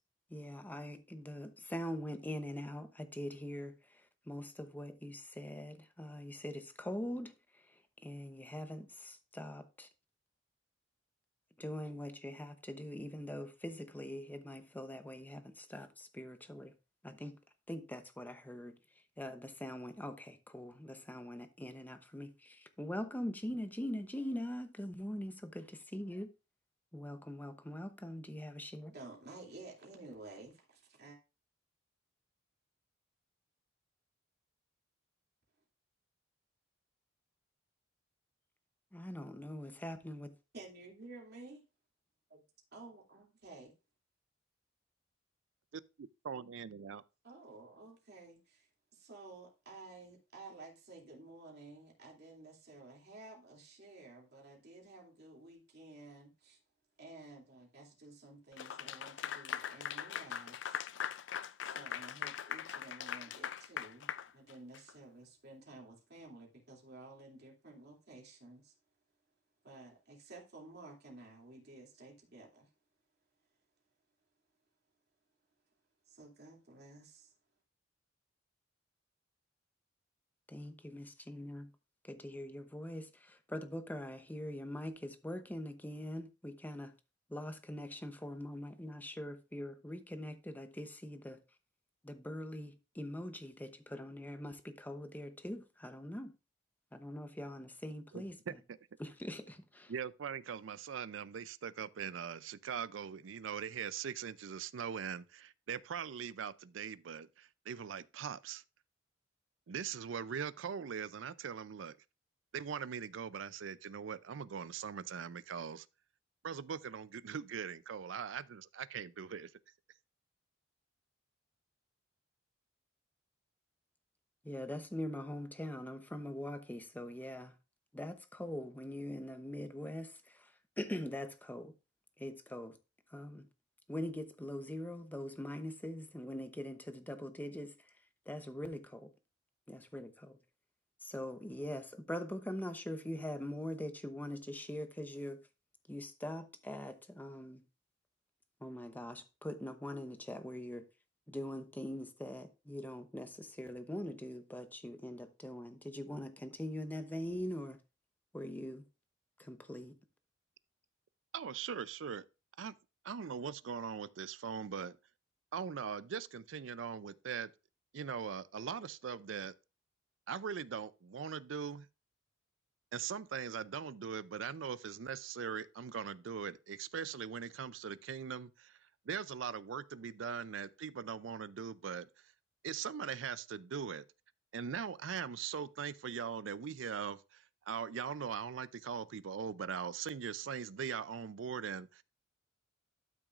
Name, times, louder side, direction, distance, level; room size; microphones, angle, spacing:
voice 1, 0.3-9.9 11.6-16.7 17.0-17.3 17.7-18.7 19.2-26.3 26.9-28.9 38.9-40.3 80.5-81.7 82.0-86.9 87.3-91.4 92.0-96.3 96.9-98.6 99.0-99.9 124.4-127.5 127.9-131.7 132.2-132.8 133.1-133.5 133.9-137.7 138.3-139.1 139.7-140.4 141.0-145.4 145.9-147.6 148.6-150.9 151.3-157.8 158.3-158.8 159.4-159.9, left 1 dB, 10° left, 0.8 m, -43 dB
voice 2, 28.9-31.2 40.5-41.6 42.3-42.4 42.7-43.7 47.2-56.6 57.0-60.8 61.6-68.7 69.6-72.7 76.0-77.3, right 2 dB, 60° right, 2.6 m, -53 dB
voice 3, 45.7-47.0 98.1-98.8 99.9-108.6 109.7-112.0 112.5-115.9 116.4-119.5 161.3-162.2 162.6-162.7 163.0-165.0 165.5-167.5 167.9-169.5 170.3-171.9 172.9-178.7 179.1-182.1 182.6-184.0 184.5-192.0, right 7 dB, 90° right, 0.4 m, -41 dB
Clapping / Applause, 58.6-64.9, left 8 dB, 70° left, 0.4 m, -41 dB
12.0 x 6.0 x 2.5 m
head